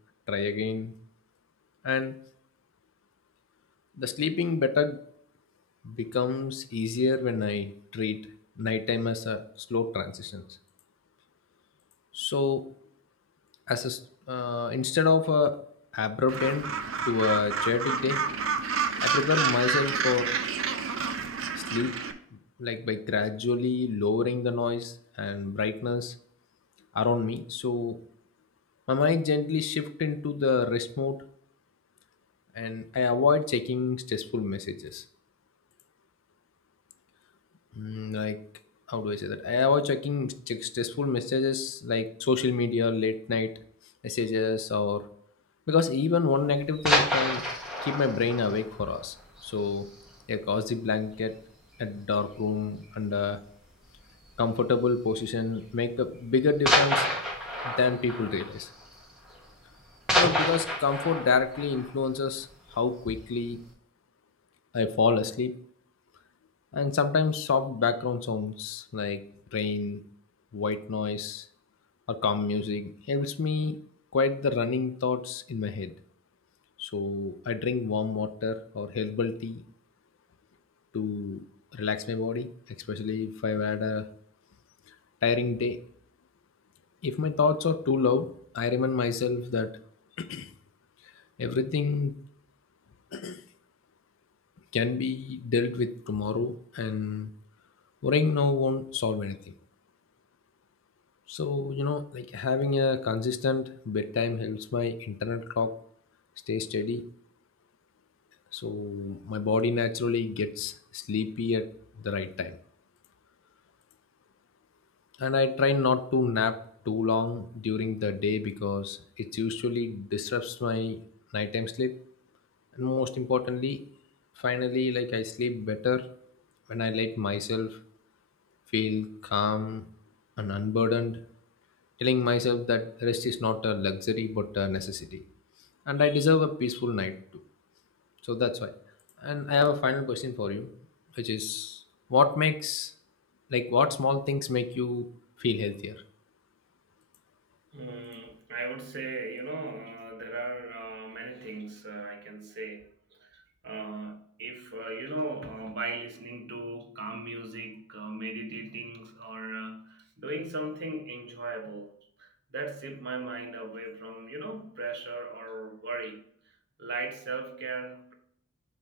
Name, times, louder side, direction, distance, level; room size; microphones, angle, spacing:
voice 1, 0.3-0.9 1.8-2.1 4.0-5.0 5.8-8.2 8.6-10.4 12.1-12.6 13.7-14.0 14.3-15.6 15.9-16.7 17.1-18.2 19.0-20.3 21.6-22.0 22.6-26.1 26.9-28.0 28.9-31.2 32.5-35.0 37.8-38.4 38.9-43.5 44.0-45.0 45.7-47.4 47.8-49.2 49.4-49.9 50.3-51.3 51.8-53.4 54.4-57.0 57.6-58.7 60.1-63.6 64.7-65.6 66.7-69.2 69.5-70.0 70.5-71.5 72.1-73.8 74.1-75.9 76.8-79.6 80.9-81.4 81.7-82.5 82.9-84.1 85.2-85.8 87.0-88.3 88.5-89.7 90.2-90.5 91.4-92.1 93.1-93.4 94.7-97.3 98.0-99.4 101.3-105.7 106.5-107.0 108.5-111.7 112.0-112.6 115.2-116.6 116.9-121.0 121.3-122.0 122.8-123.8 124.4-126.1 126.7-127.8 128.7-129.8 130.4-131.2 132.0-135.2 135.9-137.4 138.3-138.7 139.2-140.7 141.2-141.8 142.1-142.9 143.5-145.1 145.4-146.0, left 5 dB, 70° left, 0.4 m, -28 dB
Gull seagull, 16.3-22.1, right 6 dB, 75° right, 0.6 m, -29 dB
sound 1, 46.6-50.1 50.5-50.6 51.0-51.2 51.5-51.6 52.4-52.8 54.1-54.3 55.2-55.3 56.7-59.4 59.7-62.8 63.3-63.4, left 1 dB, 5° right, 1.2 m, -29 dB
voice 2, 147.7-152.9 153.2-161.9 162.2-166.2 166.8-168.1, right 2 dB, 55° right, 1.0 m, -37 dB
7.5 x 3.3 x 4.4 m
head